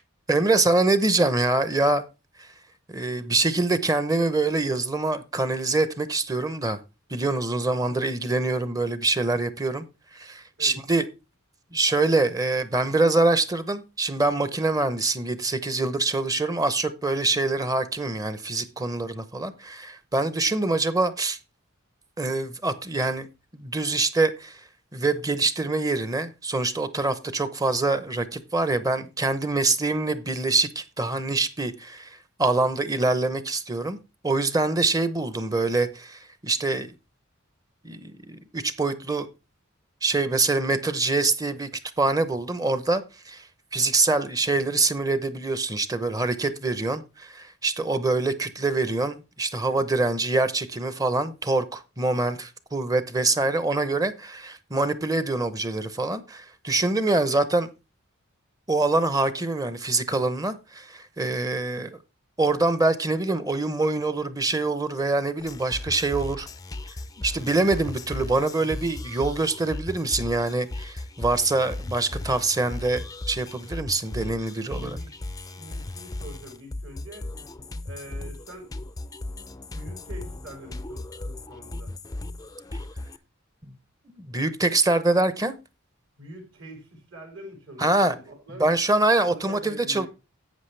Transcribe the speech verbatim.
Emre sana ne diyeceğim ya? Ya e, bir şekilde kendimi böyle yazılıma kanalize etmek istiyorum da biliyorsun uzun zamandır ilgileniyorum böyle bir şeyler yapıyorum. Evet. Şimdi şöyle e, ben biraz araştırdım. Şimdi ben makine mühendisiyim. yedi sekiz yıldır çalışıyorum. Az çok böyle şeylere hakimim yani fizik konularına falan. Ben de düşündüm acaba e, at, yani düz işte web geliştirme yerine sonuçta o tarafta çok fazla rakip var ya ben kendi mesleğimle birleşik daha niş bir alanda ilerlemek istiyorum. O yüzden de şey buldum böyle işte e, üç boyutlu şey mesela Matter.js diye bir kütüphane buldum. Orada fiziksel şeyleri simüle edebiliyorsun. İşte böyle hareket veriyorsun. İşte o böyle kütle veriyorsun. İşte hava direnci, yer çekimi falan, tork, moment, kuvvet vesaire ona göre manipüle ediyorsun objeleri falan. Düşündüm yani zaten o alana hakimim yani fizik alanına. Ee, Oradan belki ne bileyim oyun moyun olur bir şey olur veya ne bileyim başka şey olur. İşte bilemedim bir türlü. Bana böyle bir yol gösterebilir misin? Yani varsa başka tavsiyen de şey yapabilir misin deneyimli biri olarak? Şimdi bir şey soracağım ilk önce. Ee, sen büyük tesislerde mi çalışıyorsun şu anda? Büyük tekstlerde derken? Büyük tesislerde mi Ha çalışıyorsun? ben şu an aynen Atlar, atlar otomotivde çal- enerji.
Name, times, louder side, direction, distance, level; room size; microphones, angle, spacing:
voice 1, 0.3-2.0 2.4-2.5 2.9-6.8 7.1-9.8 10.1-11.0 11.7-21.4 22.2-23.3 23.5-24.6 24.9-32.1 32.4-34.0 34.2-36.9 37.8-39.3 40.0-41.7 42.0-43.4 43.7-57.7 58.7-62.0 62.4-66.5 67.2-75.0 83.6-83.7 84.2-85.6 87.8-88.1 88.6-90.1, right 2 dB, 15° right, 0.8 m, -25 dB
sound 1, 65.4-83.2, left 2 dB, 15° left, 0.5 m, -36 dB
voice 2, 74.7-77.3 77.8-78.7 79.7-81.9 86.2-87.9 88.1-88.7 89.3-90.1, right 1 dB, 65° right, 4.7 m, -44 dB
11.5 x 8.2 x 3.3 m
head